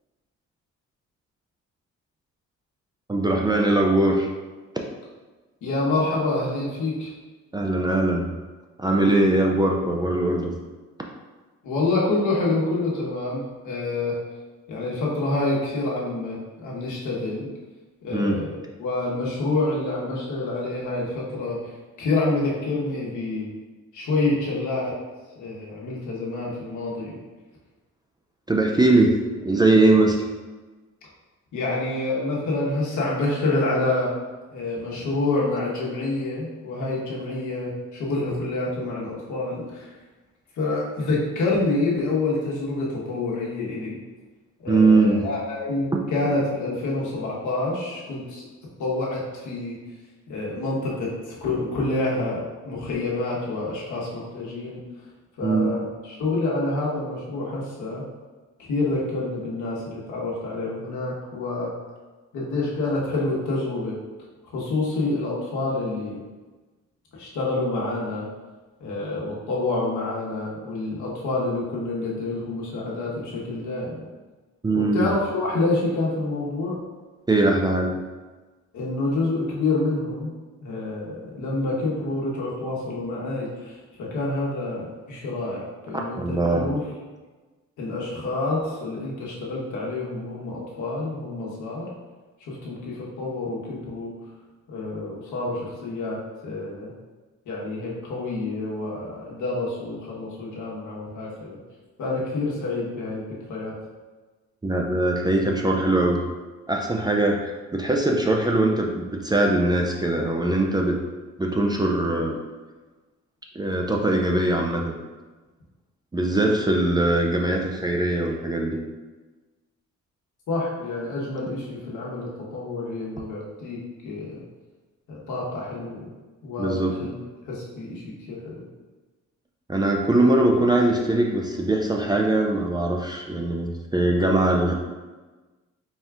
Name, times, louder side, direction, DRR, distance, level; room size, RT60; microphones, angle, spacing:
voice 1, 3.1-4.3 7.5-8.3 8.8-10.5 18.1-18.4 28.5-30.2 44.7-45.3 55.4-55.7 74.6-75.1 77.3-78.0 86.2-86.7 104.6-106.2 106.7-111.0 111.4-112.4 113.6-115.0 116.1-118.8 126.6-126.9 129.7-134.7, right 2 dB, 15° right, 0 dB, 0.4 m, -21 dB
voice 2, 5.6-7.1 11.6-14.1 14.7-17.5 18.0-23.5 23.9-24.9 25.4-27.2 31.5-34.1 34.5-39.9 40.6-44.0 44.6-48.4 48.8-49.8 50.3-54.8 55.4-58.0 58.6-61.7 62.3-63.9 64.4-66.2 67.1-68.3 68.8-74.0 74.7-76.8 78.7-80.3 80.6-83.8 84.1-86.2 86.5-86.8 87.8-91.9 92.5-94.1 94.7-96.2 96.4-96.9 97.4-101.6 102.0-103.7 120.5-123.8 124.0-124.4 125.1-126.1 126.4-127.1 127.4-128.6, left 2 dB, 75° left, -4 dB, 1.2 m, -27 dB
4.3 x 2.3 x 3.5 m, 1.3 s
cardioid pair, 90°, 30 cm